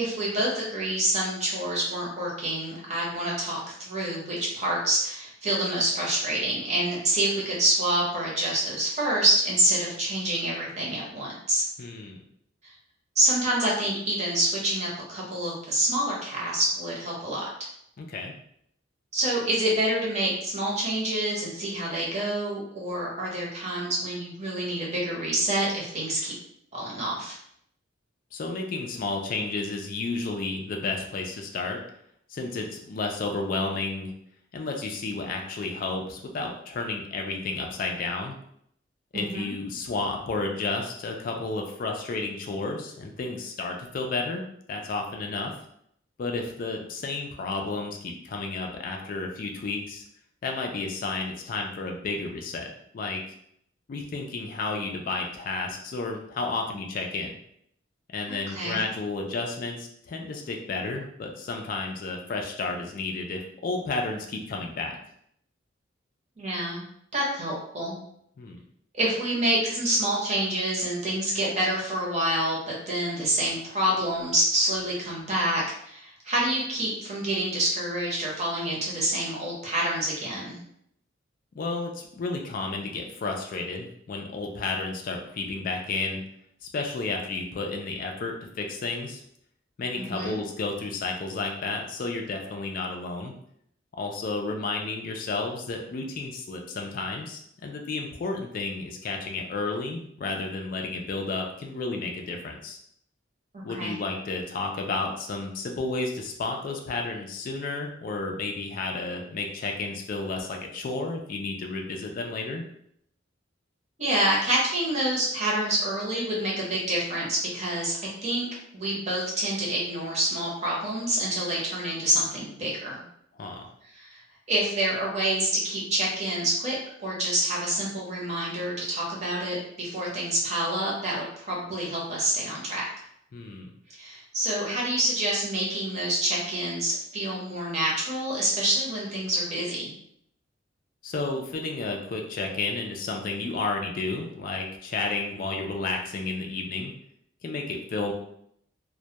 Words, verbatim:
If we both agree some chores weren't working, I'd want to talk through which parts feel the most frustrating and see if we could swap or adjust those first instead of changing everything at once. Hmm. Sometimes I think even switching up a couple of the smaller tasks would help a lot. Okay. So, is it better to make small changes and see how they go, or are there times when you really need a bigger reset if things keep falling off? So making small changes is usually the best place to start since it's less overwhelming and lets you see what actually helps without turning everything upside down. If Hmm. you swap or adjust a couple of frustrating chores and things start to feel better, that's often enough. But if the same problems keep coming up after a few tweaks, that might be a sign it's time for a bigger reset, like rethinking how you divide tasks or how often you check in. And then Okay. gradual adjustments tend to stick better, but sometimes a fresh start is needed if old patterns keep coming back. Yeah, that's helpful. Hmm. If we make some small changes and things get better for a while, but then the same problems slowly come back, how do you keep from getting discouraged or falling into the same old patterns again? Well, it's really common to get frustrated when old patterns start creeping back in, especially after you put in the effort to fix things. Many Hmm. couples go through cycles like that, so you're definitely not alone. Also, reminding yourselves that routines slip sometimes, and that the important thing is catching it early rather than letting it build up can really make a difference. Would you Okay. like to talk about some simple ways to spot those patterns sooner, or maybe how to make check ins feel less like a chore if you need to revisit them later? Yeah, catching those patterns early would make a big difference because I think we both tend to ignore small problems until they turn into something bigger. Huh. If there are ways to keep check ins quick or just have a simple reminder to talk about it before things pile up, that would probably help us stay on track. Hmm. So, how do you suggest making those check ins feel more natural, especially when things are busy? So, fitting a quick check in into something you already do, like chatting while you're relaxing in the evening, can make it feel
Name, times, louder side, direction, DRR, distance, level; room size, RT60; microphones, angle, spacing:
voice 1, 0.0-11.6 13.2-17.7 19.1-26.3 26.7-27.4 39.1-39.5 58.3-58.8 66.4-66.8 67.1-68.0 68.9-72.6 72.9-80.6 90.0-90.4 103.5-104.0 114.0-117.9 118.2-118.5 118.7-123.0 123.9-124.2 124.5-132.9 133.9-139.9, right 1 dB, 35° right, -4 dB, 0.7 m, -27 dB
voice 2, 11.8-12.2 18.0-18.3 28.3-31.8 32.3-34.1 34.5-38.4 39.1-45.5 46.2-50.0 50.4-53.2 53.9-57.3 58.1-64.9 68.4-68.6 81.6-86.2 86.7-89.2 89.8-93.3 94.0-102.8 103.6-112.6 123.4-123.7 133.3-133.7 141.0-146.9 147.4-148.1, left 3 dB, 45° left, 2 dB, 0.3 m, -32 dB
2.1 x 2.1 x 2.7 m, 0.70 s
head